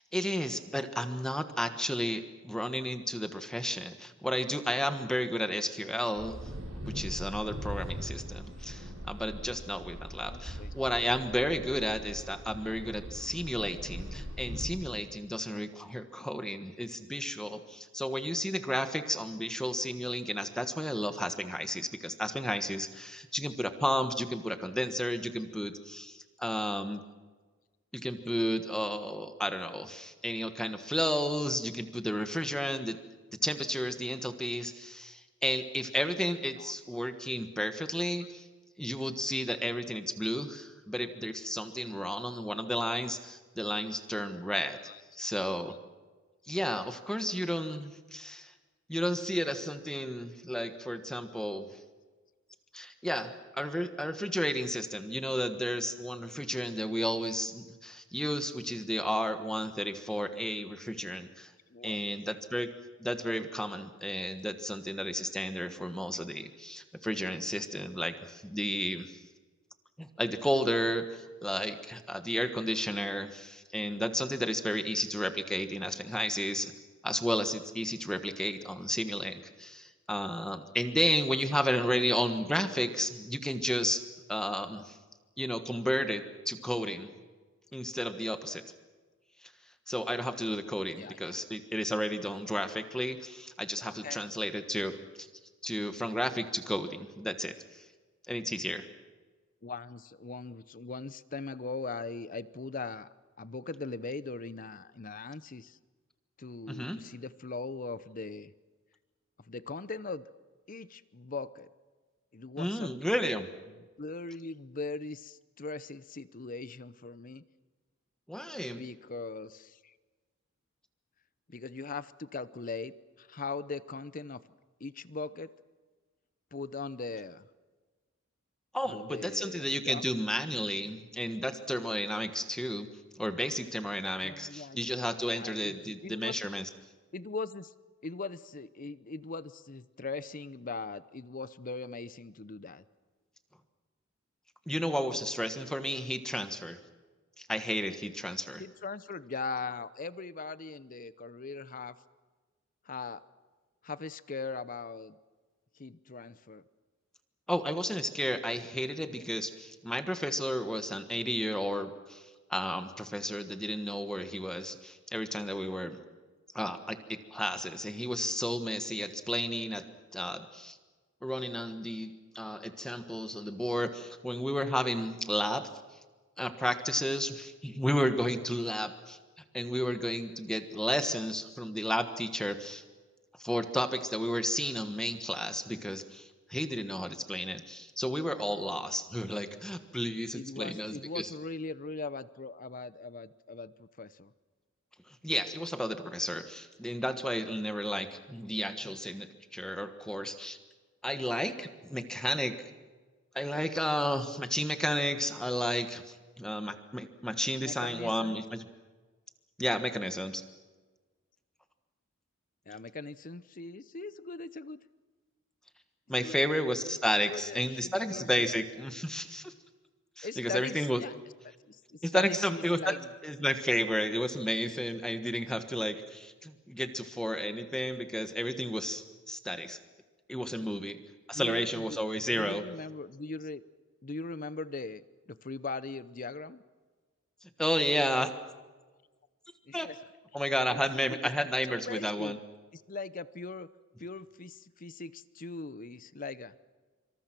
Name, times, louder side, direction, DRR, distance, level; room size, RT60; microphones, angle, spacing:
voice 1, 0.0-27.0 27.9-33.0 33.4-38.4 38.8-44.8 45.1-45.7 46.5-48.5 48.9-51.7 52.7-61.5 61.8-62.7 63.0-69.2 70.0-76.7 77.0-84.0 84.3-85.0 85.4-87.1 87.7-88.6 89.9-95.3 95.6-97.8 98.3-98.8 106.7-107.0 112.6-113.5 118.3-118.8 128.7-132.9 133.1-136.7 144.7-146.8 147.4-148.6 157.5-162.2 162.5-166.0 166.5-169.9 170.1-170.8 171.2-175.6 176.4-179.2 179.5-182.8 183.4-191.3 195.2-200.6 201.0-202.6 203.3-208.7 209.6-210.4 216.1-219.5 220.2-221.0 222.0-223.0 223.2-229.8 230.3-231.0 231.3-232.6 237.4-238.3 239.7-239.9 240.3-242.4, equal, 5° left, 8 dB, 1.4 m, -32 dB
sound 1, 6.2-14.7, equal, 85° right, 6.9 m, -41 dB
voice 2, 10.3-10.7 36.6-36.7 44.8-45.0 61.7-62.0 81.3-81.4 91.0-91.4 93.8-94.3 99.6-103.1 103.4-105.8 106.4-108.5 109.4-110.3 110.7-111.7 112.3-112.9 113.7-117.4 118.8-119.9 121.5-124.4 124.8-125.5 126.5-127.5 128.8-130.0 134.2-134.8 135.3-136.4 137.1-137.7 138.0-142.8 148.6-152.0 152.8-153.2 153.8-155.2 155.8-156.6 190.3-194.3 207.6-208.4 212.7-214.8 216.2-217.0 217.3-218.6 220.2-221.1 221.6-223.1 225.4-225.5 230.6-230.7 231.3-232.0 232.3-233.6 234.0-236.6 239.7-240.0 240.7-240.8 241.1-242.4 242.7-243.7 244.0-246.5, left 3 dB, 40° left, 16 dB, 0.7 m, -40 dB
25.5 x 25.5 x 6.1 m, 1.3 s
head